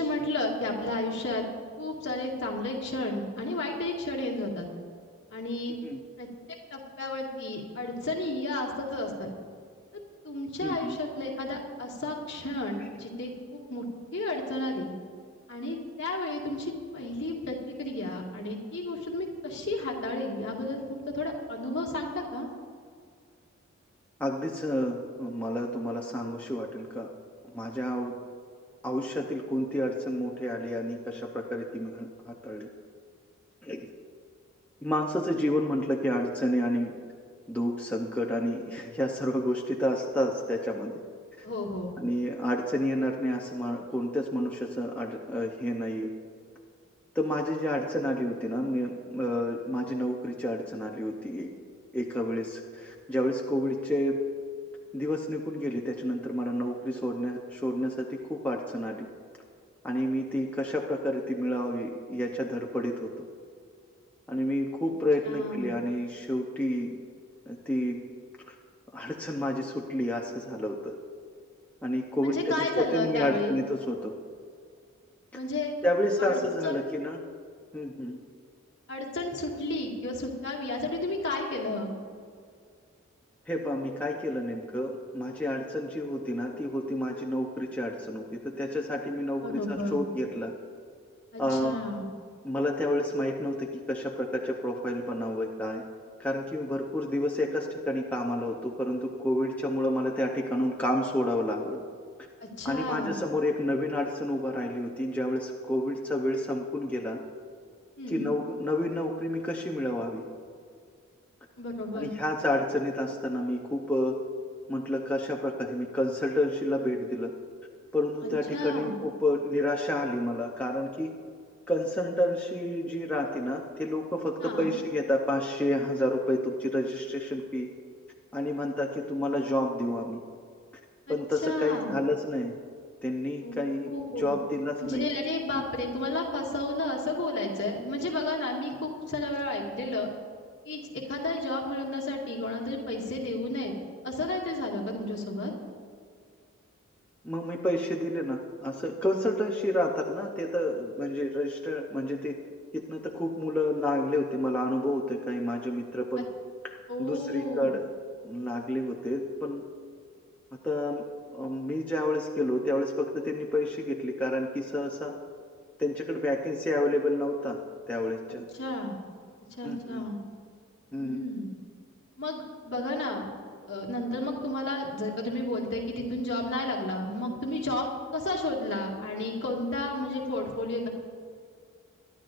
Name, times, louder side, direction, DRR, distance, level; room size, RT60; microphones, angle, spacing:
voice 1, 0.0-1.4 1.8-4.7 5.3-5.8 6.2-6.3 6.7-9.3 10.2-13.9 14.1-14.9 15.5-22.5 41.4-41.9 65.3-65.7 72.2-73.6 75.3-75.7 76.2-76.9 78.9-81.9 89.4-90.0 91.3-92.0 102.4-103.2 108.0-108.3 111.6-112.1 118.2-119.0 124.4-124.7 131.1-131.2 131.4-131.9 133.4-133.5 133.9-134.3 134.8-140.1 140.7-143.7 144.0-145.5 156.9-157.6 168.5-169.0 169.6-170.2 171.0-171.5 172.2-173.3 173.7-180.9, left 2 dB, 55° left, -2 dB, 2.1 m, -32 dB
voice 2, 10.6-11.0 24.2-27.1 27.5-28.1 28.8-32.7 33.6-33.9 34.8-36.9 37.5-40.9 42.0-46.1 47.1-51.5 51.9-54.2 54.9-59.1 59.8-63.2 64.3-67.0 67.5-68.0 68.5-68.6 68.9-70.9 71.8-74.1 75.8-77.2 77.7-78.2 83.5-90.5 91.4-91.7 92.4-95.8 96.2-101.8 102.6-107.2 108.1-110.2 111.9-114.2 114.7-117.3 117.9-121.1 121.7-127.7 128.3-130.2 131.1-132.5 133.0-135.1 147.2-152.4 152.7-156.3 157.0-157.9 158.2-159.6 160.6-161.0 161.3-165.1 165.8-167.6 167.9-168.4 169.6-170.1 170.9-171.2, left 1 dB, 5° left, -1 dB, 0.7 m, -30 dB
22.5 x 11.5 x 2.6 m, 2.2 s
head